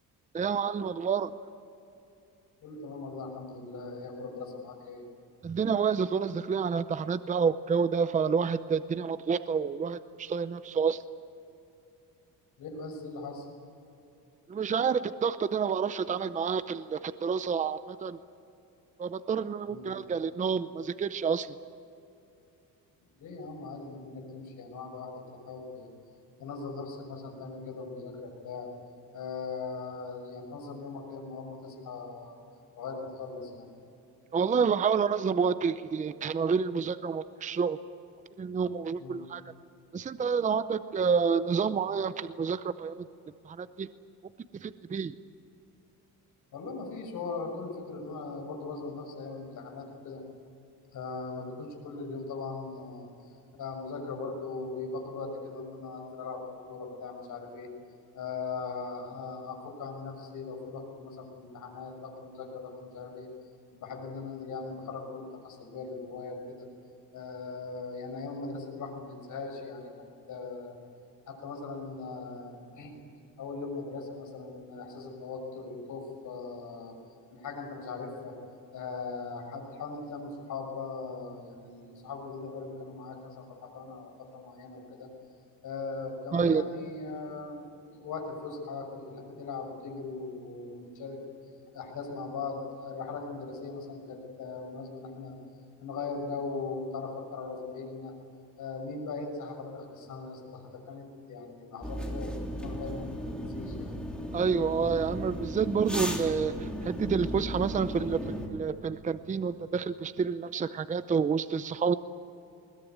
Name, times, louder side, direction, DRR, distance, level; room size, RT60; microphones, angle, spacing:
voice 1, 0.3-1.4 5.4-11.0 14.5-18.2 19.0-21.5 34.3-37.8 38.4-39.4 39.9-43.0 43.5-43.9 44.6-45.1 86.3-86.6 104.3-112.0, right 6 dB, 20° right, 13 dB, 0.6 m, -29 dB
voice 2, 2.6-5.0 12.6-13.5 19.7-19.9 23.1-25.9 26.4-28.7 29.1-32.3 32.8-33.7 39.0-39.2 46.5-50.2 50.9-56.4 56.7-57.7 58.1-63.3 63.7-66.7 67.1-70.8 71.3-73.0 73.4-76.9 77.3-78.3 78.7-85.1 85.6-87.6 87.9-91.2 91.7-95.3 95.8-98.1 98.6-104.0, left 4 dB, 60° left, 2 dB, 6.4 m, -39 dB
sound 1, 101.8-108.5, equal, 5° left, 3.2 m, -36 dB
21.0 x 20.5 x 9.5 m, 2.7 s
cardioid pair, 140°, 35 cm